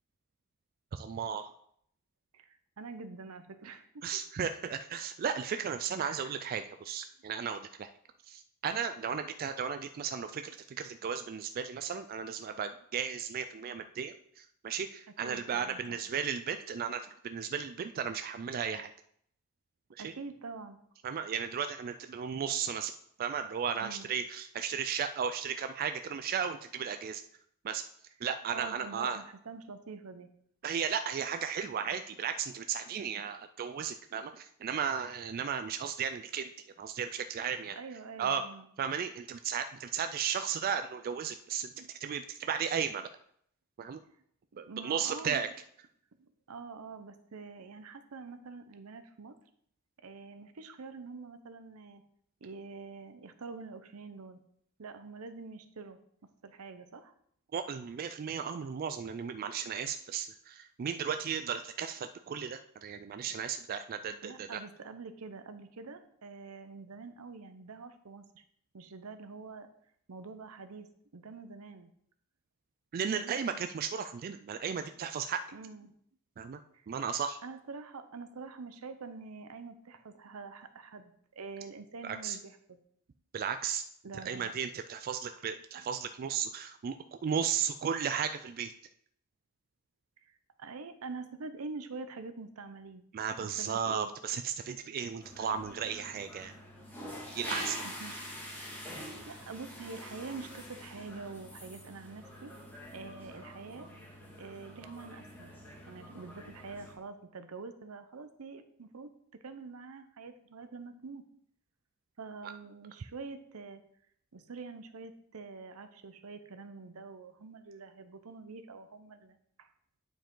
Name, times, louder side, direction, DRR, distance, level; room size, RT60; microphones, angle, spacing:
voice 1, 0.9-1.5 4.0-7.9 8.3-18.9 19.9-20.1 21.0-22.9 23.2-27.2 27.6-27.8 28.2-29.2 30.6-36.5 36.8-37.8 38.2-38.4 38.8-43.1 43.8-44.0 44.6-45.5 57.5-64.6 72.9-75.4 76.4-76.6 76.9-77.4 82.0-82.4 83.3-83.8 84.2-87.0 87.2-88.7 93.1-96.5 97.3-97.9 112.4-112.5, right 7 dB, 45° right, 9 dB, 0.3 m, -35 dB
voice 2, 2.3-4.0 6.0-6.4 15.2-16.0 20.0-20.8 23.8-24.1 28.5-30.3 37.7-38.7 41.7-41.9 44.7-45.4 46.2-49.4 50.0-52.0 52.4-54.4 54.8-56.0 56.4-57.1 64.2-68.4 68.7-69.7 70.1-70.9 71.1-71.9 73.1-73.4 75.5-75.9 76.7-76.8 77.4-82.8 84.0-84.5 90.2-90.3 90.6-93.0 93.4-94.1 98.0-98.3 99.3-102.5 102.9-103.9 104.4-105.5 105.9-109.1 109.4-111.2 112.2-113.8 114.3-119.7, right 4 dB, 80° right, 9 dB, 0.7 m, -46 dB
sound 1, 95.2-106.9, equal, 10° left, 1.9 m, -45 dB
9.0 x 5.0 x 3.8 m, 0.67 s
head